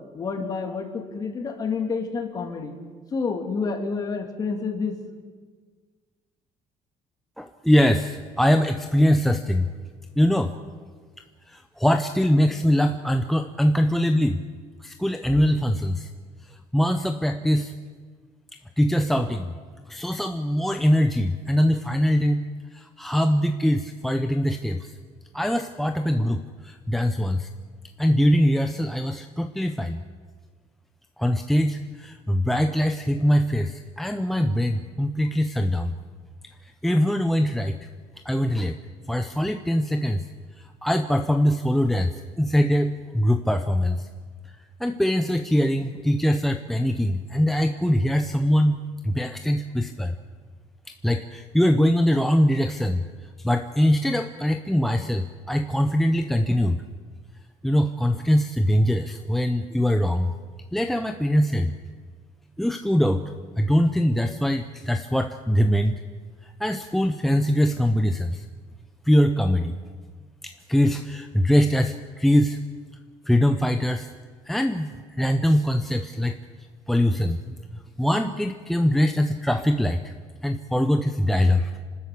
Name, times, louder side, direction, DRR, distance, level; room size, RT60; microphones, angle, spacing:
voice 1, 0.1-2.7 3.1-5.0, left 5 dB, 30° left, 4 dB, 2.8 m, -29 dB
voice 2, 7.4-9.7 10.2-10.5 11.5-14.4 14.8-16.1 16.7-17.7 18.8-19.5 19.9-24.9 25.3-27.5 28.0-30.0 31.2-36.0 36.8-37.8 38.2-38.8 39.1-40.2 40.8-44.0 44.8-50.1 51.0-53.1 53.4-56.8 57.6-60.4 60.7-61.7 62.6-65.9 66.6-68.4 69.1-69.8 70.4-72.6 73.3-74.1 74.4-76.4 76.9-77.5 78.0-80.1 80.4-81.8, equal, ahead, 6 dB, 0.7 m, -22 dB
27.0 x 13.0 x 8.4 m, 1.5 s
cardioid pair, 145°, 12 cm